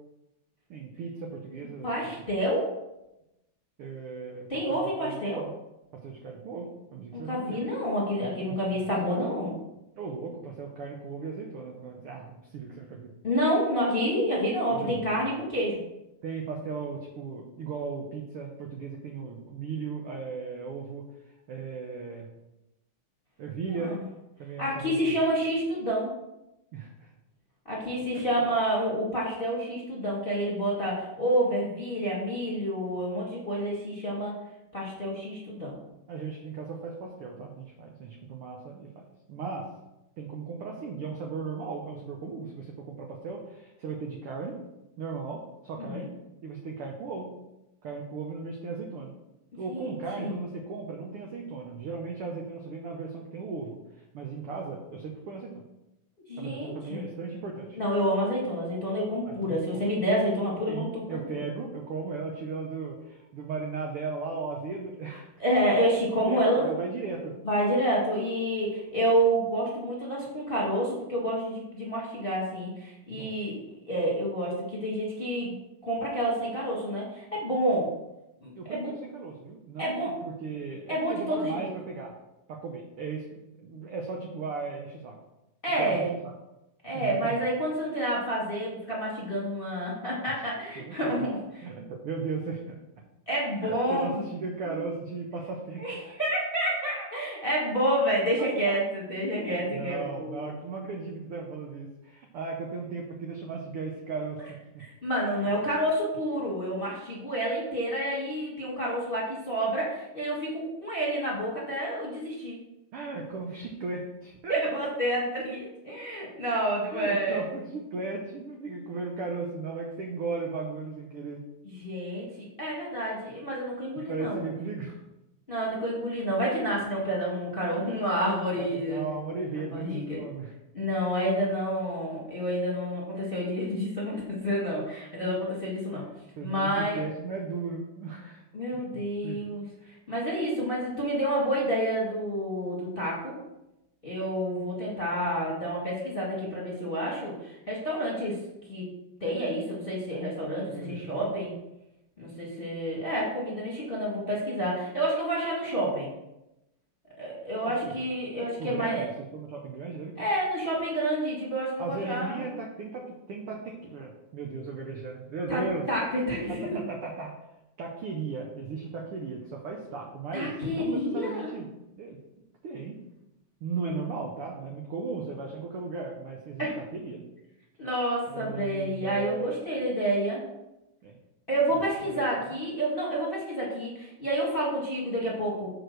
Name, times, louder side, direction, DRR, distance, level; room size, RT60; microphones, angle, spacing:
voice 1, 0.7-1.9 3.8-5.5 5.9-7.6 8.4-8.8 9.1-9.3 10.0-13.1 14.7-15.2 16.2-21.0 21.5-22.3 23.4-24.0 24.4-25.1 26.7-27.1 28.1-28.3 36.1-39.7 40.2-44.6 45.0-46.1 46.4-47.3 47.8-49.1 49.6-55.6 56.4-57.8 59.3-59.8 60.7-65.3 66.2-67.3 73.1-73.3 78.5-82.1 82.5-85.2 85.8-86.3 86.9-87.4 90.3-91.3 91.6-92.8 93.6-95.8 98.4-98.8 99.4-104.4 104.7-104.8 105.3-105.5 112.9-114.6 116.9-121.4 124.1-125.0 128.5-130.5 136.0-136.1 136.4-138.4 138.7-139.4 139.8-139.9 150.7-151.4 157.8-158.1 158.6-160.2 161.8-165.8 166.5-167.3 167.8-172.2 172.6-173.0 173.6-177.2 178.3-179.6 181.0-181.2 182.1-182.6, right 4 dB, 70° right, 0 dB, 1.3 m, -36 dB
voice 2, 1.8-2.7 4.5-5.4 7.1-9.5 13.2-15.8 23.7-24.0 24.6-26.1 27.6-34.4 34.7-35.8 45.8-46.1 49.7-49.9 50.2-50.3 56.3-57.0 57.8-61.3 65.4-66.7 67.4-73.6 73.9-75.5 75.8-77.9 78.4-78.9 79.8-80.1 80.9-81.7 85.6-86.1 86.8-91.6 93.3-94.3 94.6-94.8 95.8-100.4 104.8-112.6 114.5-117.4 121.8-124.4 125.5-129.0 129.7-130.2 130.7-136.0 136.4-137.0 138.5-139.7 140.1-143.4 144.0-148.4 148.7-148.9 149.2-151.5 152.2-156.1 157.2-159.1 160.2-162.5 165.5-165.6 165.9-166.8 170.3-171.5 176.6-176.7 177.8-180.4 181.5-185.7, equal, 25° left, -5 dB, 1.3 m, -29 dB
6.1 x 4.8 x 6.5 m, 0.91 s
omnidirectional pair, 3.6 m